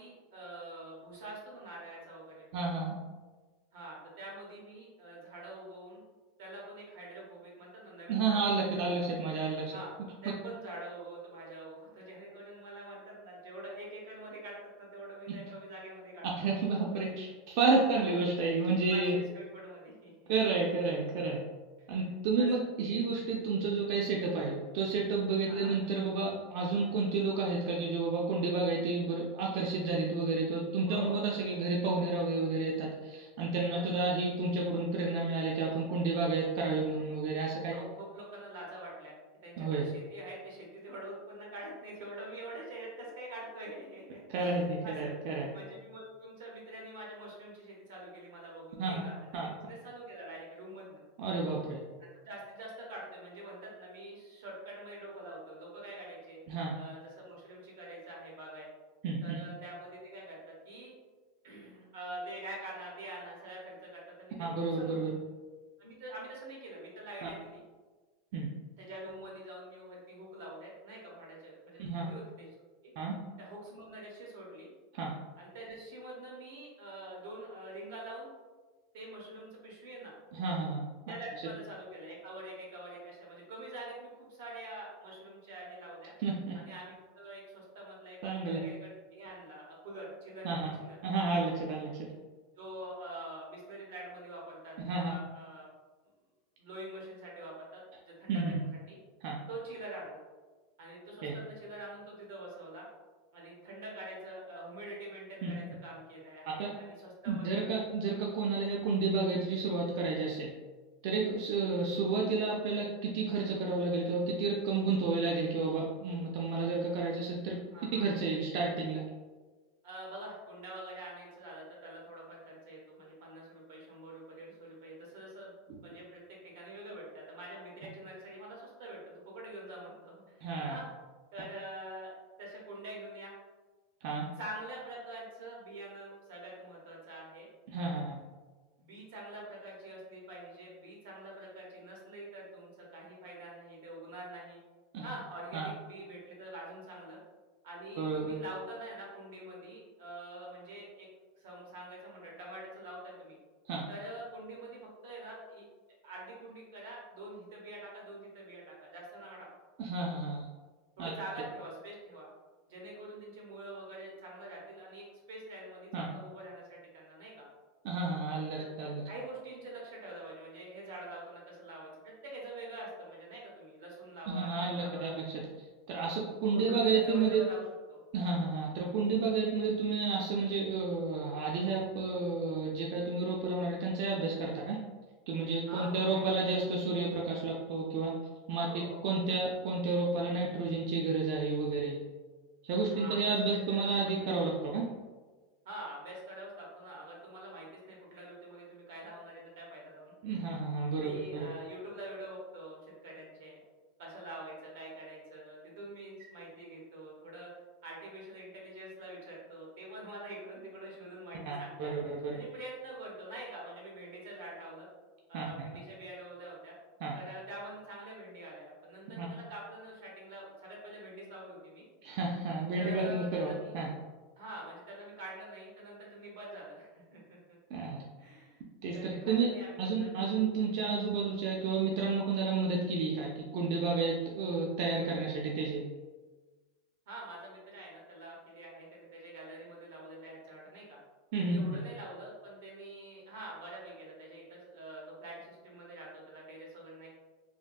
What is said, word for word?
अ, भुसा असतो ना नारळाचा वगैरे हां, हां. हां, तर त्यामध्ये मी अ, झाडं उगवून त्याला पण एक हायड्रोफोबिक म्हणतात ना, नवीन हां, हां. आलं लक्षात, आलं लक्षात माझ्या, आलं लक्षात. हां, त्या पण झाडं उगवतो, भाज्या उगवतो जेणेकरून मला म्हणतात ना, जेवढं एक एकरमध्ये करतात ना, तेवढं मी त्या कमी जागेमध्ये काढतो. अरे बापरे! फारच चांगली गोष्ट आहे की म्हणजे पाचशे स्क्वेअर फूटमध्ये. खरं आहे, खरं आहे, खरं आहे. आणि तुम्ही मग असं. ही गोष्ट तुमचा जो काही सेटअप आहे, तो सेटअप हां. बघितल्यानंतर बाबा अजून कोणते लोक आहेत का, की जो बाबा कुंडी बागायतीवर आकर्षित झालेत वगैरे किंवा तुमच्या हो, हो. कुटुंबात असं की घरी पाहुणे-रावळे वगैरे येतात आणि त्यांना येतात सुद्धा ना. ही तुमच्याकडून प्रेरणा मिळाली, की आपण कुंडी बागायत करावी म्हणून वगैरे असं काही? अहो, खूप लोकांना लाजा वाटल्या, की त्यांच्याकडे होय. शेती आहे. ते शेतीत एवढं उत्पन्न काढत नाहीत. एवढं मी एवढ्याच्या ह्याच्यात कसं काय काढतोय? खरं आहे की, खरं आहे, असं. खरं आहे. म्हणजे मी मशरूमच्या मित्रांनी माझ्या मशरूमची शेती चालू केली मला बघून हां, नाही का आणि हां. त्यांनी बिझनेस चालू केला डायरेक्ट रूममधनं. अरे बापरे! आणि तो जास्तीत जास्त काढतोय. म्हणजे म्हणतात ना, मी शॉर्टकटमध्ये डोकं लावतो. लोकं काय करायचे हां. अ, जसं मशरूमची करायचं आहे बागायत, हं, तर हं. अ, त्यामध्ये ते काय करतात, की अ, ते रॅक आणा, ते आणा, सगळा खर्च करतात आणि हां, त्यांना बरोबर, नुकसान होतं. बरोबर. आम्ही तर आम्ही तसं नाही केलं. मी त्याला हां. आयडिया दिली. हं. त्याच्या रूममध्ये जाऊन मी वरती हुक लावले, नाही का भाड्याचे म्हणजे हां, खोली होती त्याची स्वतःची. हां, त्या हुक्समधनं रस्सी सोडली हां. आणि त्या रस्सीमधनं मी अ, दोन अ, रिंगा लावून ते मशरूमचं पिशवी आहे ना, हां, हां, हां. त्याला आलं लक्षात. ठेवायला चालू केलं. एकावर एक, एकावर एक अशा म्हणजे कमी जागेत मी खूप साऱ्या मशरूमच्या हे लावल्या आणि आम्ही तिथं एक स्वस्तामधला एक चांगलं आहे. इंडियन गट हे आणला कूलर, चिलर हां, माहिती हां. आहे चिलर? हां, आलं लक्षात, आलं लक्षात. जो अ, बिसलरी प्लांटमध्ये वापरतात हां, किंवा हां. अ, ब्लोइंग मशीनसाठी वापरतात, जे थंड हं, हं. करण्यासाठी. हां. तो चिलर आणला आणि तो ओके. स्वस्तातला चिलर आणून तो तिथं बसवला आणि थंड करायचं अ, ह्युमिडिटी मेंटेन हं. करायचं काम केलं आहे आता आणि जर स्वस्तामध्ये का जर का कोणाला ह्या कुंडी बागायतीची सुरुवात करायची असेल, तर एक स सुरुवातीला आपल्याला किती खर्च करावा लागेल किंवा किती रक्कम गुंतवावी लागेल, की बाबा अं, आता मला जर का करायचं असेल, तर हां, किती हां. खर्च येईल स्टार्टिंगला? अ, बघा कुंड्या वगैरे आणायचं झालं तर त्याला थोडाफार खर्च येतो. म्हणजे ₹पन्नास रुपये, शंभर रुपये, ₹दीडशे रुपये जसं-जसं म्हणजे प्रत्येक ठिकाणी वेगळं भेटतं. आता माझ्या मित्राची नर्सरी मला स्वस्त भेटतो. तो फुकट घेऊन जा म्हणतो. हां, हां. तर अ, तशा कुंड्या घेऊन या. हां. चांगल्या प्रकारचं बियाणं सगळ्यात महत्त्वाचं आहे. हां, हां, हां. बी चांगल्या प्रकारची असली पाहिजे. बी चांगल्या प्रकारची नसली तर तुमचा काही फायदा नाही. ते उगणार नाही. हां, हां. ऑर्गॅनिक बी भेटले तर अजून चांगलं. आणि बरोबर. तुम्ही लावताना आहे ना कुंडीमध्ये अ, म्हणजे एक सम सांगायचं म्हटलं टमाट्याचं लावताय तुम्ही, हां. तर अ, कुंडीमध्ये फक्त आहे ना इ अर्धी कुंडी करा. दोन इथं बिया टाका, दोन तिथं बिया टाका. जास्त नका टाकू. हां, हां, हां, हां. थोडी आलं जागा लक्षात. ठेवा, स्पेस ठेवा. जेणेकरून त्यांची मुळं वगैरे चांगलं राहतील आणि एक स्पेस राहील मध्ये हां. चांगलं उभं राहण्यासाठी त्यांना नाही का? हां, हां, हां. आलं तर लक्षात, आलं लक्षात. काही गोष्टींचे लक्ष ठेवलं पाहिजे. म्हणजे हे झाड लावताना कसं लावायचं? प्रत्येकाचं वेगळं असतं. म्हणजे नाही का तुम्ही लसूण लावा, हां, हां. आलं ॲडव्हर्ब लक्षात, लावा. आलं लक्षात. तर असं कुंडी कुठून त्याला बागायतीमध्ये जवळ-जवळ लावू शकतो. हां, हां, हां. तर कुंडी बागायतमध्ये तुम्ही असं म्हणजे अ, आधी ह्या प जे काही तुम्ही रोपं लावणार आहे त्यांचाही अभ्यास करता का? की म्हणजे हां, कोणत्या हो. रोपाला जास्त सूर्यप्रकाश लागतो किंवा हो, मातीत हो. कोणत्या कोणत्या रोपाला नायट्रोजनची गरज आहे वगैरे. ह्या हां, गोष्टींचाही तसं अभ्यास तर तुम्हाला आधी त्याच्यामध्ये करावा लागतो का? हां, अभ्यास करावाच लागतो ना. अगर तुम्हाला माहितीच नाही कुठल्या ऋतूमध्ये तुम्ही काय लावणार आहे आणि काय फायदा जाऊन. हां, हां, हां. मी बरोबर, बरोबर. अ, YouTubeला व्हिडिओ बघतो शेतकऱ्यांचे. कसं लावायचं, काय करायचं? तिथून मी माहिती घेतो. थोडं आर्टिफिशियल इंटेलिजन्सला विचारतो. ते पण मला इकडून-तिकडून शोधून माहिती हां, सांगतात बरोबर, बरोबर. आणि प्रयत्न करतो नाही का. म्हणजे मी भेंडीचं झाड लावलं. हां, अ, हां, हां. भेंडीच्या बिया रोवल्या होत्या. हां. तर अ, त्यामधनं चांगल्या भेंडी आल्या. पण नंतर मी हां. त्याला कापलं ना स्टार्टिंगला सगळ्यात पहिले भेंडीच लावली होती मी. हां, हां. तर भेंडीपासूनच अ, त्याला सुरुवात. मी हां. हां, म्हणजे त्याला मी काढलं नाही. त्यानंतर ते निब्बर झालं. हां. तेच तर तर ते तुम्ही खाल्लं नाही आम्ही अजून नंतर. अजून तुमच्या आजूबाजूच्या किंवा मित्रांना कोणाला मदत केली का? की कुंडी बागायत अ, तयार करण्यासाठी त्याची? हां, माझा मित्र आहे ना, त्याला केली आहे. त्याने त्याच्या गॅलरीमध्ये लावलेले आहेत झाडं नाही का. हं, त्यांनी हं, हं. एवढं नाही लावलं, पण त्यांनी हां, बऱ्यापैकी केलं. त्याच्या इथंच अ, तो फ्लॅट सिस्टममध्ये राहतो. त्याला टेरेस वगैरे नाही.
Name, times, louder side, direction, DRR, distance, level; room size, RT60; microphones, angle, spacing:
voice 1, 0.0-2.5 3.7-6.0 6.4-8.8 9.7-9.9 10.2-16.3 17.0-17.1 17.9-18.2 18.9-20.3 21.8-22.0 22.4-22.6 25.4-25.7 30.9-31.3 33.6-34.0 37.7-45.1 45.5-51.0 52.0-56.4 56.7-58.7 59.2-60.9 61.4-65.0 65.8-67.6 68.8-72.5 72.8-72.9 73.4-74.7 75.4-78.3 78.9-80.1 81.1-86.1 86.5-91.0 92.5-95.7 96.6-99.0 99.5-100.2 100.8-102.8 103.3-107.7 117.7-118.1 119.8-125.6 125.8-130.9 131.3-132.1 132.4-133.3 134.3-137.5 138.8-144.6 145.0-147.2 147.6-151.1 151.4-153.4 153.9-155.6 156.0-159.5 161.0-162.3 162.7-167.5 168.5-168.7 169.0-175.1 176.5-177.6 177.9-178.0 185.7-186.2 188.6-189.0 192.9-194.4 195.6-200.1 201.0-203.6 204.0-207.5 207.8-212.0 212.3-214.9 215.3-216.7 217.1-221.8 222.8-223.7 224.4-227.6 228.2-228.6 228.9-230.1 237.1-241.0 241.4-247.1, right 1 dB, 70° right, -2 dB, 1.0 m, -46 dB
voice 2, 2.5-3.0 8.1-9.7 16.4-19.2 20.3-21.4 21.9-37.7 39.6-39.8 44.3-45.5 48.8-48.9 49.3-49.5 51.2-51.8 56.5-56.8 59.0-59.2 64.4-65.1 67.2-67.3 68.3-68.5 71.8-72.1 73.0-73.2 74.9-75.1 80.3-80.8 86.2-86.6 88.2-88.6 90.4-90.7 91.0-92.1 94.8-95.0 98.3-98.6 99.2-99.4 101.2-101.3 105.4-105.5 106.6-106.7 107.3-110.5 111.0-117.6 118.0-119.1 125.7-125.8 130.4-130.8 134.0-134.3 137.7-138.2 144.9-145.1 145.5-145.7 148.0-148.2 153.7-153.9 159.8-160.5 161.0-161.1 165.9-166.1 167.8-169.0 174.3-175.5 175.9-177.4 178.1-184.8 185.3-188.2 188.5-188.7 189.0-192.0 192.6-194.9 200.2-201.1 211.5-212.3 215.3-215.4 217.0-217.1 219.2-219.3 222.0-223.9 227.7-228.0 228.8-229.0 229.3-229.5 229.8-235.8 241.3-241.6, right 4 dB, 50° right, -2 dB, 0.4 m, -31 dB
3.4 x 2.6 x 2.3 m, 1.3 s
supercardioid pair, 170°, 0 cm